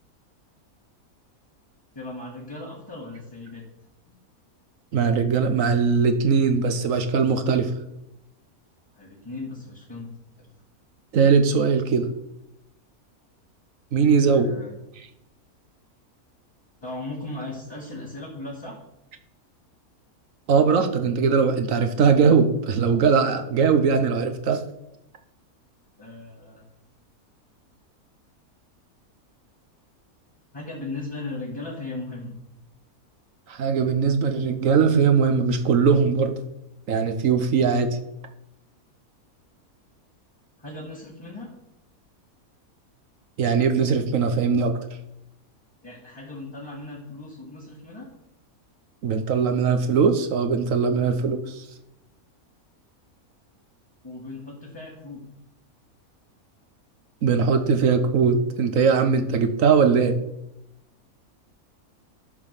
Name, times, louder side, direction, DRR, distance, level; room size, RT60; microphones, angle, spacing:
voice 1, 1.9-3.6 4.1-4.2 8.9-10.1 14.2-14.7 16.8-18.8 26.0-26.6 30.5-32.3 40.6-41.5 45.8-48.1 54.0-55.2, left 2 dB, 15° left, -6 dB, 1.9 m, -37 dB
voice 2, 4.9-7.7 11.1-12.1 13.9-14.5 20.5-24.6 33.5-36.4 36.9-38.0 43.4-44.8 49.0-51.6 57.2-60.2, right 5 dB, 65° right, 7 dB, 1.2 m, -20 dB
11.0 x 3.8 x 6.6 m, 0.84 s
omnidirectional pair, 1.6 m